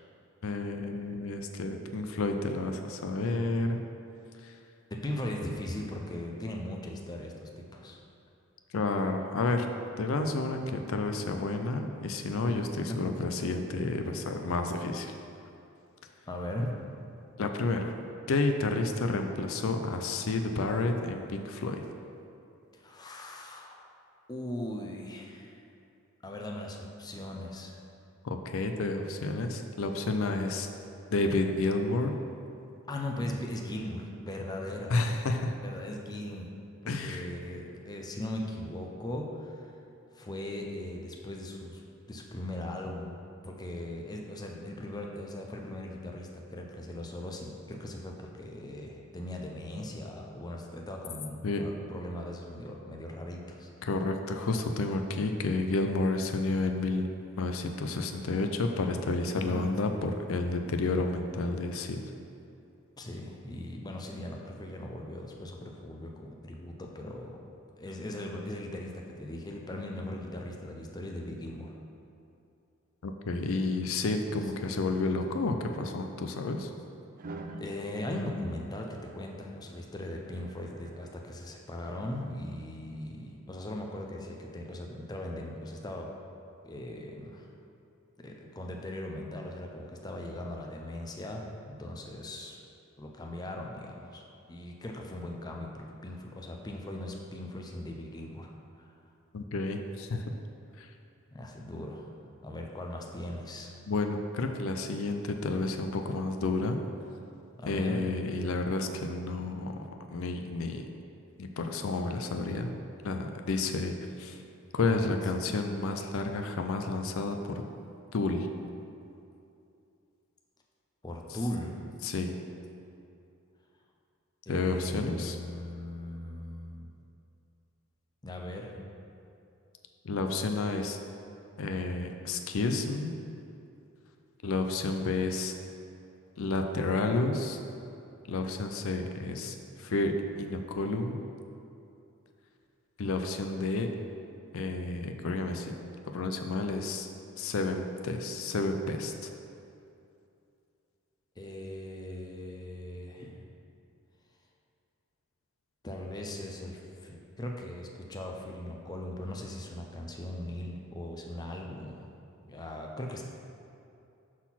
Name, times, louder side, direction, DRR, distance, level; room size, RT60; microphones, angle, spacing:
voice 1, 0.4-3.8 4.4-4.6 8.7-9.7 10.0-15.1 17.4-17.9 18.3-21.8 28.2-30.7 31.1-32.1 34.9-35.5 36.9-37.3 51.4-51.6 53.8-57.1 57.4-62.0 73.0-76.7 99.3-100.3 100.8-100.9 103.9-106.8 107.7-109.8 110.1-110.9 111.4-112.7 113.0-114.4 114.7-117.6 118.1-118.5 122.0-122.4 124.5-125.4 130.0-131.0 131.6-133.1 134.4-135.5 136.4-137.6 138.3-141.2 143.0-143.9 144.5-145.7 146.1-147.1 147.4-149.3, left 3 dB, 70° left, 5 dB, 0.5 m, -30 dB
voice 2, 4.9-8.0 8.9-9.1 11.4-11.5 12.9-13.3 16.3-16.7 22.7-23.9 24.3-25.6 26.2-27.8 32.9-35.0 35.6-36.5 36.8-39.8 40.1-41.8 42.1-43.1 43.4-53.7 59.3-59.7 63.0-67.4 67.8-71.7 74.4-74.5 77.6-86.1 86.6-87.5 88.2-92.6 93.0-98.5 98.8-98.9 101.3-103.8 107.6-108.0 115.0-115.3 121.0-121.9 124.5-126.9 128.2-128.8 151.4-153.4 155.8-162.1 162.5-163.2, left 1 dB, 20° left, 1 dB, 0.5 m, -39 dB
sound 1, 77.2-77.7 78.8-79.3 80.1-81.1 81.8-82.2, right 2 dB, 40° right, 0.4 m, -45 dB
6.2 x 4.1 x 5.7 m, 2.6 s
head